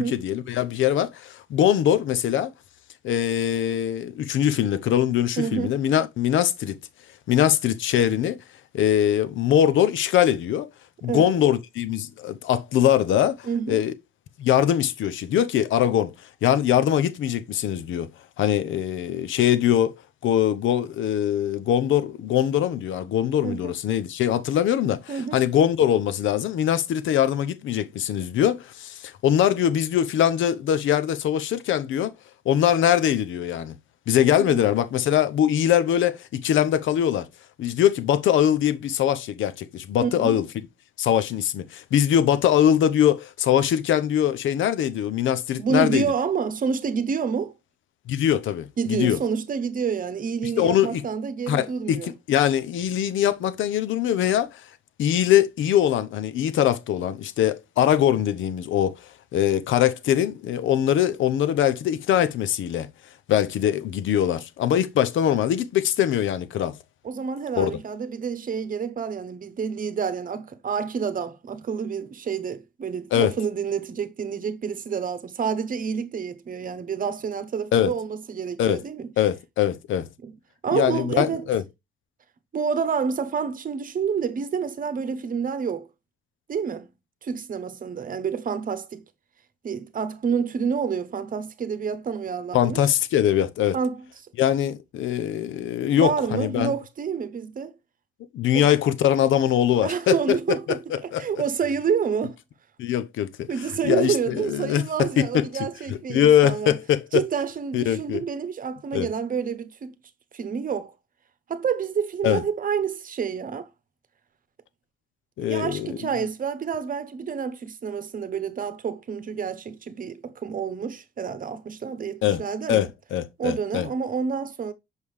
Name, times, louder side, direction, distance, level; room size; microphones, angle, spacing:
voice 1, 0.0-2.5 3.0-6.8 7.3-8.4 8.7-10.7 11.0-13.9 14.4-16.1 16.4-18.1 18.4-20.0 20.2-32.1 32.4-33.7 34.1-37.3 37.6-40.5 41.0-46.1 48.1-49.2 50.6-51.0 51.5-54.6 55.0-58.9 59.3-62.9 63.3-66.8 67.6-67.7 73.1-73.3 77.7-77.9 78.6-78.8 79.2-80.1 80.7-81.6 92.5-93.8 94.4-96.7 98.3-100.2 100.7-101.2 102.8-103.5 103.8-105.4 105.9-107.2 107.7-108.2 108.9-109.1 112.2-112.4 115.4-116.0 122.2-122.4 122.7-123.9, left 10 dB, 75° left, 0.8 m, -22 dB
voice 2, 5.4-5.7 11.0-11.4 13.4-13.9 23.4-23.7 25.1-25.4 34.4-34.7 40.0-40.4 45.6-47.5 48.8-52.1 67.0-79.1 80.2-80.3 80.6-81.5 82.5-85.9 86.5-86.9 87.2-89.0 89.6-92.8 93.7-94.0 96.0-97.7 98.5-98.7 99.8-102.4 103.5-106.8 107.1-109.9 110.3-110.9 111.5-113.7 115.4-122.9 123.4-124.7, right 6 dB, 45° right, 1.0 m, -28 dB
6.4 x 5.4 x 3.2 m
cardioid pair, 90°, 20 cm